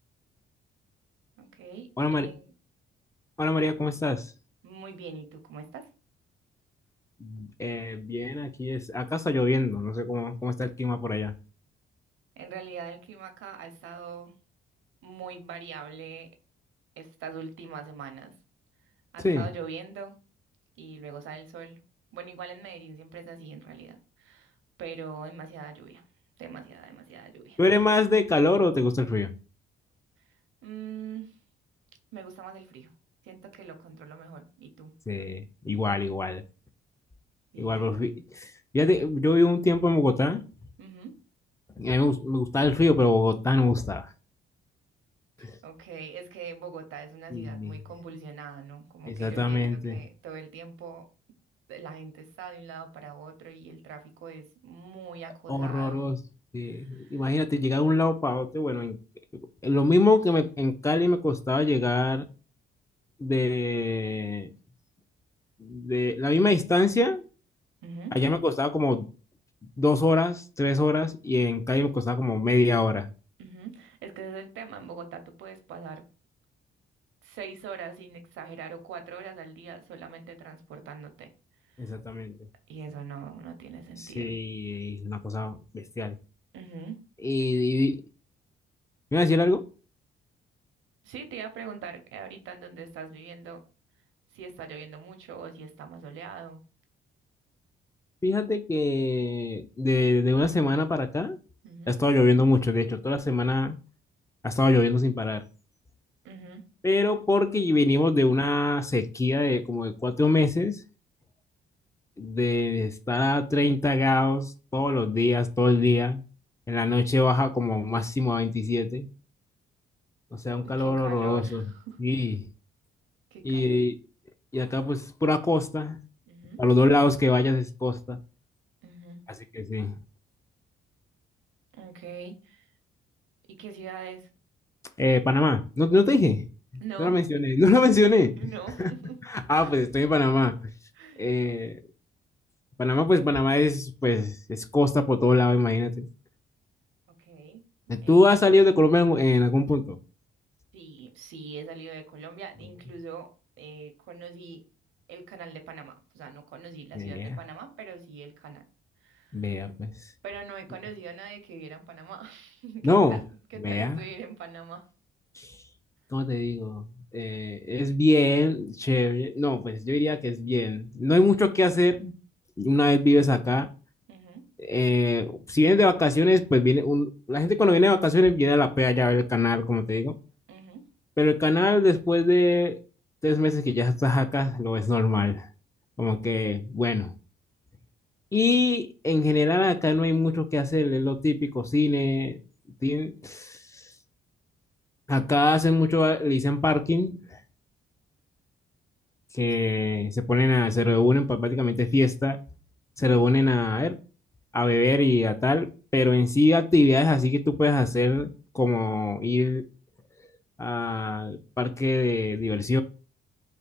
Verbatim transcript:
Ok. Hola, Mari- eh, Hola María, ¿cómo estás? Muy bien, ¿y tú cómo estás? Eh, bien, aquí es. Acá está lloviendo, no sé cómo, cómo está el clima por allá. En realidad el clima acá ha estado muy variable estas últimas semanas. Ha estado Sí, lloviendo y luego sale el sol. Bueno, igual en Medellín siempre es así en realidad, pero demasiada lluvia, demasiada, demasiada lluvia. ¿tú eres más de calor o te gusta el frío? Mm, Me gusta más el frío. Siento que lo controlo mejor. ¿Y tú? Sí, igual, igual. Igual, pero Sí. fí- fíjate, yo viví un tiempo en Bogotá Ujú. y a mí me, gus- me gustaba el frío, pero Bogotá no me gustaba. Ok, es que Bogotá es una ciudad muy Y- convulsionada, ¿no? Como que yo siento Exactamente. que todo el tiempo la gente está de un lado para otro y el tráfico es muy acosado. Horroroso. Sí. Imagínate llegar de un lado para otro. Bueno, en- en lo mismo que me- en Cali me costaba llegar de, de la misma distancia. Ujú. Allá me costaba como dos horas, tres horas, y en Cali me costaba como media hora. Ujú. Es que ese es el tema. En Bogotá tú puedes pasar seis horas sin exagerar o cuatro horas al día solamente transportándote. Exactamente. Y eso no, no tiene sentido. Sí, una cosa bestial. Ujú. Y, y- ¿me iba a decir algo? Sí, te iba a preguntar eh, ahorita en dónde estás viviendo, si está lloviendo mucho o si está más soleado. Fíjate que de, de una semana para acá ha Ujú. estado lloviendo mucho. De hecho, toda la semana ha estado lloviendo sin parar. Ujú. Pero porque venimos de una sequía de como de cuatro meses, de estar a treinta grados todos los días, todo el día. En la noche baja como máximo a veintisiete. O sea, un Qué calor calor, horroroso. Y, qué calor. y, y acá pues pura costa. Ujú. A los dos lados que vayas es costa. Ujú. Así que sí. Ok. ¿Y qué ciudades? Eh, Panamá. ¿No, no te dije? No lo No, mencioné. No lo mencioné. no. Ah, pues estoy en Panamá. Eh, Panamá, pues Panamá es, pues, es costa por todo lado, imagínate. Ok. ¿Tú has Eh, salido de Colombia en, en algún punto? sí, sí, he salido de Colombia. Incluso eh, conocí el canal de Panamá. O sea, no conocí la ciudad de Vea, Panamá, pero sí el canal. vea, pues. Pero no he conocido a nadie que viviera en Panamá. ¿Qué tal, No, qué tal es vea. vivir en Panamá? ¿Cómo te digo? Eh, es bien, chévere. No, pues yo diría que es bien. No hay mucho que hacer una vez vives acá. Ujú. Eh, si vienes de vacaciones, pues viene un... La gente cuando viene de vacaciones viene a la playa a ver el canal, como te digo. Ujú. Pero el canal después de tres meses que ya estás acá, lo es normal. Como que, bueno. Y en general acá no hay mucho que hacer, es lo típico, cine. Tiene- Acá hacen mucho, le dicen parking, que se ponen a, se reúnen para prácticamente fiesta, se reúnen a, a ver, a beber y a tal, pero en sí actividades así que tú puedes hacer como ir al parque de diversión.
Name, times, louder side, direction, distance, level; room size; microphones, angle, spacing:
voice 1, 1.4-2.5 4.6-5.9 12.4-14.4 15.0-16.3 17.0-18.4 19.1-20.2 20.8-21.8 22.1-26.0 26.4-27.6 30.6-31.4 32.1-32.9 33.2-35.0 37.5-38.0 40.8-41.1 45.4-51.1 51.7-56.1 56.6-57.3 67.8-68.2 73.4-76.1 77.2-81.3 81.7-81.9 82.7-84.3 86.5-87.0 87.3-87.4 91.0-93.6 94.3-96.6 101.6-101.9 106.2-106.6 120.6-122.0 123.3-123.9 126.3-126.6 128.8-129.2 131.7-132.7 133.5-134.3 136.8-137.2 137.9-138.0 138.4-139.2 139.6-139.7 140.9-141.2 147.2-147.6 148.0-148.3 150.7-153.3 153.6-154.6 155.1-158.6 159.0-159.5 160.2-163.2 163.5-164.8 174.1-174.4 180.5-180.8, right 6 dB, 85° right, 0.7 m, -42 dB
voice 2, 2.0-2.3 3.4-4.2 7.2-11.3 19.2-19.5 27.6-29.3 35.1-36.4 37.6-38.5 38.7-40.4 41.8-44.1 47.3-47.8 49.1-50.0 55.5-56.2 56.5-59.0 59.6-62.3 63.2-64.5 65.6-67.2 68.2-69.1 69.8-73.1 81.8-82.3 84.2-86.2 87.2-88.0 89.1-89.6 98.2-101.4 101.9-103.8 104.4-105.5 106.8-110.8 112.2-116.2 116.7-119.1 120.3-121.6 122.0-122.3 123.4-124.0 124.5-126.0 126.6-128.2 129.5-129.9 135.0-136.4 137.0-138.3 138.8-138.9 139.3-140.5 141.2-141.8 142.8-146.1 147.9-150.0 156.9-157.4 159.3-159.9 162.8-163.2 163.6-164.0 165.4-165.5 166.1-166.8 167.1-172.1 172.6-173.7 174.7-180.1 181.2-182.8 183.2-185.5 186.0-187.1 188.3-192.4 192.8-193.6 195.1-197.2 199.3-202.4 203.0-204.0 204.5-205.7 205.9-208.3 208.5-209.6 210.6-212.8, left 2 dB, 15° left, 0.4 m, -23 dB
3.2 x 2.4 x 4.1 m
cardioid pair, 90°, 20 cm